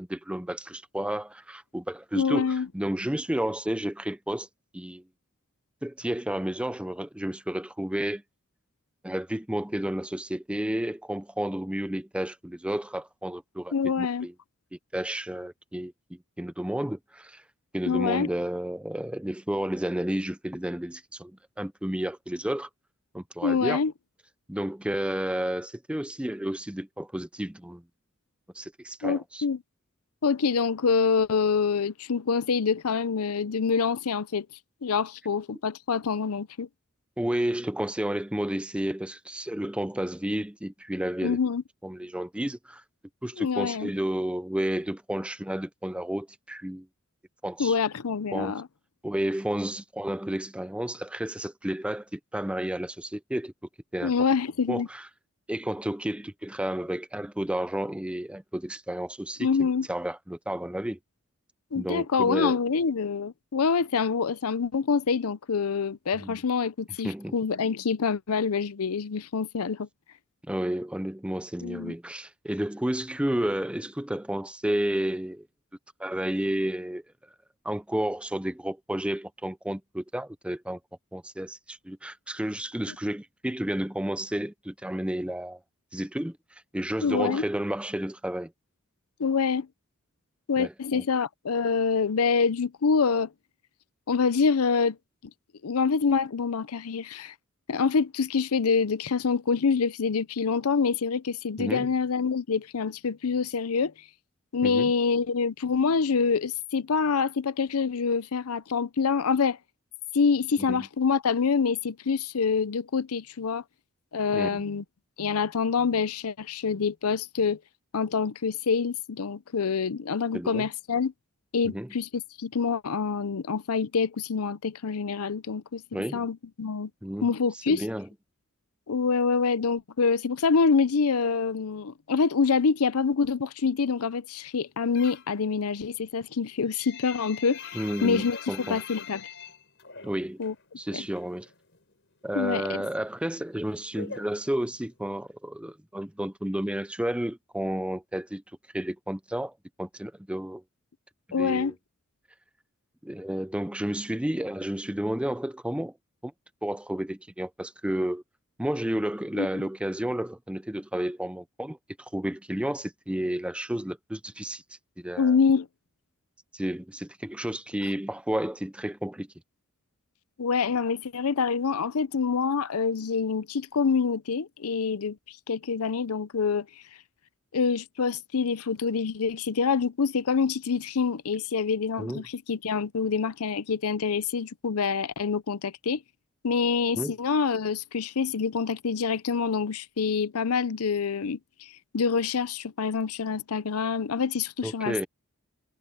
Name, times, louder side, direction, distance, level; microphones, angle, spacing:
voice 1, 0.0-4.5 4.7-5.0 5.8-8.2 9.0-14.3 14.7-17.4 17.7-22.7 23.1-23.8 24.5-27.8 28.5-29.4 37.2-41.4 41.8-42.8 43.2-46.9 47.4-47.8 48.3-48.6 49.0-53.5 53.9-54.1 54.7-55.1 55.5-61.0 61.7-62.6 66.2-66.4 67.0-67.4 70.5-75.5 76.0-77.0 77.6-80.8 81.1-85.6 85.9-88.5 90.6-91.0 101.6-101.9 104.6-104.9 110.6-110.9 114.3-114.6 120.3-120.7 121.6-121.9 125.9-126.3 127.0-127.3 127.7-128.1 137.7-138.8 140.0-140.4 140.8-141.5 142.2-148.4 148.7-150.6 151.3-151.7 153.0-155.9 156.2-156.3 156.6-158.2 158.6-164.6 165.0-165.4 166.5-169.3 182.0-182.2 187.0-187.2 194.6-195.1, right 1 dB, 5° right, 0.6 m, -31 dB
voice 2, 2.1-2.7 13.7-14.3 17.9-18.3 23.4-23.9 29.0-29.6 30.2-34.5 34.8-36.7 41.2-41.6 43.4-43.9 47.6-48.7 54.0-54.9 59.4-59.9 61.7-69.9 71.6-71.9 87.0-87.4 89.2-89.7 90.5-93.3 94.1-95.0 95.6-97.3 97.7-103.9 104.5-109.6 110.1-113.6 114.1-114.8 115.2-117.6 117.9-121.1 121.5-125.8 126.1-126.9 127.2-127.8 128.9-138.4 138.7-139.3 140.4-140.5 140.9-141.0 142.3-142.6 151.3-151.7 159.4-159.5 165.2-165.7 170.4-175.2 175.5-176.7 177.5-186.0 186.4-195.1, left 5 dB, 90° left, 0.6 m, -26 dB
sound 1, 135.0-135.4 135.7-140.6 140.9-141.9 142.2-145.0, left 6 dB, 55° left, 5.9 m, -43 dB
head